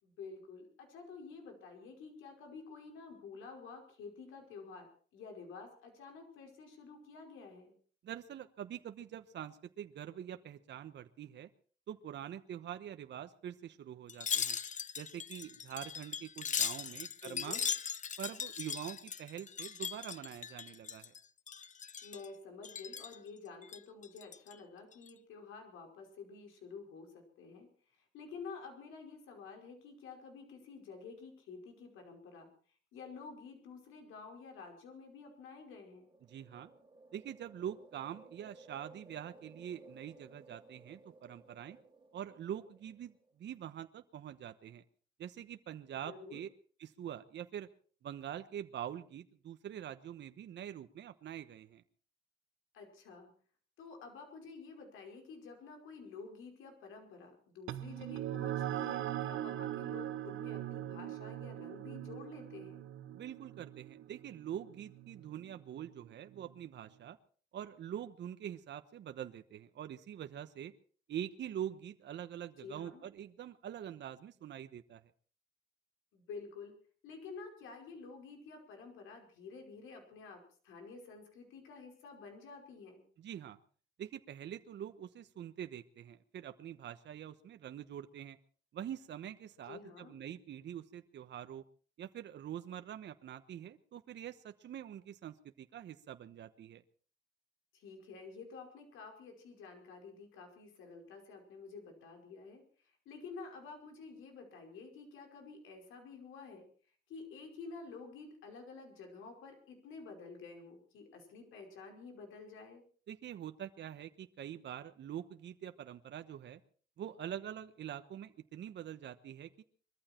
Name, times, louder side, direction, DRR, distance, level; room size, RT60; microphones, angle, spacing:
voice 1, 0.0-4.9 5.1-7.7 17.2-17.7 22.0-27.7 27.9-32.5 32.9-36.1 46.0-46.4 52.7-53.3 53.8-62.8 72.6-73.0 76.1-76.7 77.0-83.0 89.7-90.2 97.7-106.6 107.1-112.8, left 4 dB, 90° left, 4 dB, 5.2 m, -50 dB
voice 2, 8.0-11.5 11.9-14.6 15.0-17.6 18.2-21.1 36.3-36.7 37.1-41.8 42.1-43.1 43.4-44.8 45.2-46.5 46.8-47.7 48.0-51.8 63.1-67.2 67.5-70.7 71.1-75.0 83.2-83.6 84.0-88.4 88.7-91.6 92.0-96.8 113.1-116.6 117.0-119.6, right 10 dB, 65° right, 8 dB, 1.1 m, -45 dB
Wind chime, 14.1-21.2 21.5-22.3 22.6-23.2 23.6-24.5 24.9-25.1, left 7 dB, 40° left, 0.8 m, -39 dB
sound 1, 35.6-43.3, right 3 dB, 25° right, 4.3 m, -59 dB
sound 2, 57.7-66.5, right 12 dB, 85° right, 1.1 m, -41 dB
22.0 x 14.5 x 4.5 m, 0.44 s
cardioid pair, 90°, 20 cm